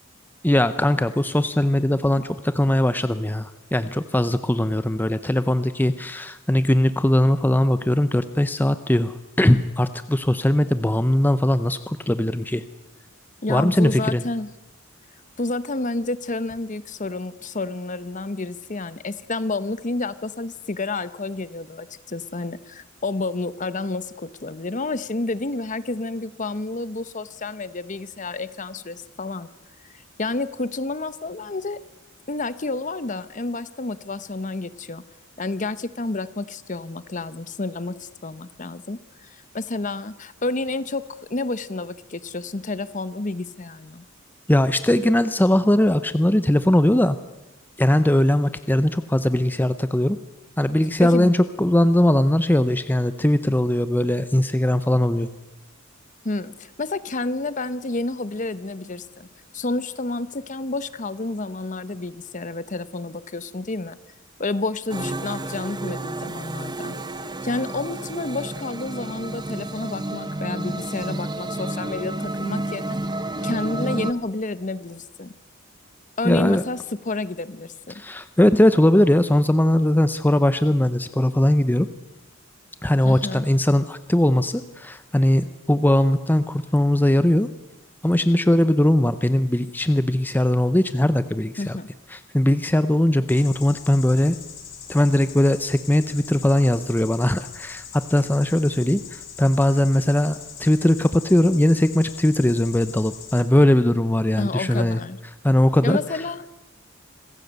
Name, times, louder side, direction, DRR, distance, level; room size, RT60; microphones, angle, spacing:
voice 1, 0.4-12.6 13.5-14.2 44.5-47.2 47.8-50.2 50.6-55.3 76.2-76.6 77.9-81.9 82.8-87.5 88.0-91.8 92.1-94.4 94.9-99.0 99.4-105.0 105.4-106.0, left 1 dB, 10° left, 11 dB, 0.6 m, -20 dB
voice 2, 13.4-14.5 15.4-29.5 30.2-31.8 32.3-35.0 35.4-44.0 51.0-51.3 56.2-59.3 59.5-64.0 64.4-66.9 67.4-73.0 73.4-75.3 76.2-78.0 83.0-83.5 91.6-91.9 104.4-105.2 105.8-106.4, left 2 dB, 35° left, 14 dB, 0.9 m, -30 dB
sound 1, 64.9-74.1, right 1 dB, 20° right, 0.9 m, -30 dB
sound 2, 93.3-103.4, left 8 dB, 65° left, 4.3 m, -41 dB
26.0 x 15.5 x 8.1 m, 1.1 s
head